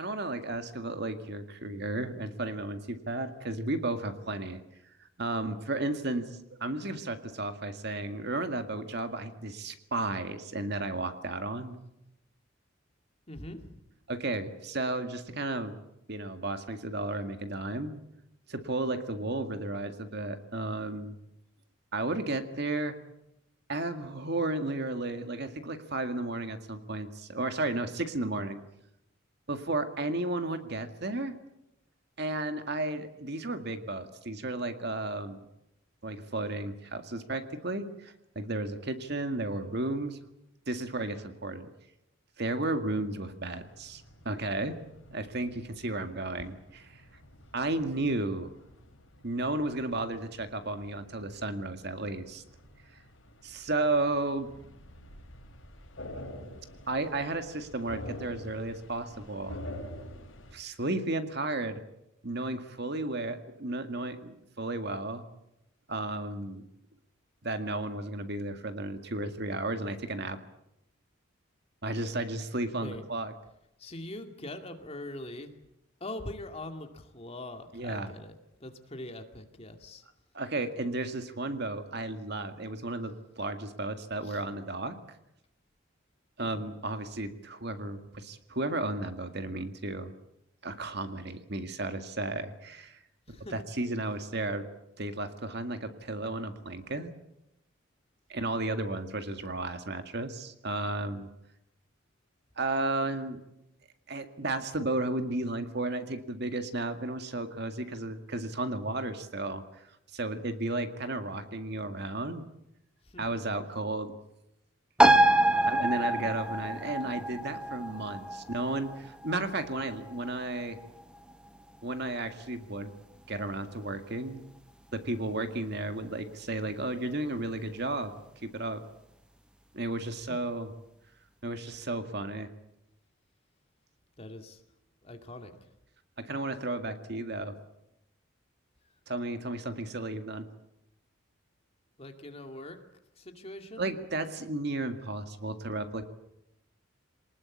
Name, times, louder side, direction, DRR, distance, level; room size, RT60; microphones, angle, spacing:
voice 1, 0.0-4.6 5.2-11.8 14.1-15.8 16.1-18.0 18.5-21.1 21.9-23.0 23.7-28.6 29.5-31.3 32.2-35.4 36.0-40.2 40.7-41.7 42.4-44.8 45.1-47.0 47.5-48.5 49.2-52.4 53.4-54.5 56.9-59.6 60.5-61.8 62.2-65.2 65.9-66.6 67.4-70.4 71.8-73.3 77.7-78.1 80.3-85.0 86.4-90.1 90.6-93.0 93.3-94.7 95.0-97.1 98.3-101.3 102.6-103.4 104.1-109.6 110.1-112.5 113.2-114.2 115.7-120.8 121.8-122.9 123.3-124.4 124.9-128.1 128.4-128.8 129.7-130.7 131.4-132.5 136.2-137.5 139.1-140.5 143.8-146.1, right 2 dB, 55° right, 8 dB, 2.0 m, -33 dB
voice 2, 13.3-13.8 72.8-73.0 73.8-75.5 76.0-80.0 84.2-84.4 86.4-86.6 93.3-93.5 93.8-93.9 113.1-113.2 115.3-115.9 134.2-134.6 135.0-135.6 142.0-142.8 143.2-144.0, left 1 dB, 30° left, 6 dB, 2.3 m, -43 dB
sound 1, 43.5-60.5, left 1 dB, 70° left, 5.9 m, -48 dB
sound 2, 115.0-122.0 122.3-122.4, right 1 dB, 5° right, 0.9 m, -27 dB
24.0 x 20.0 x 8.5 m, 0.83 s
head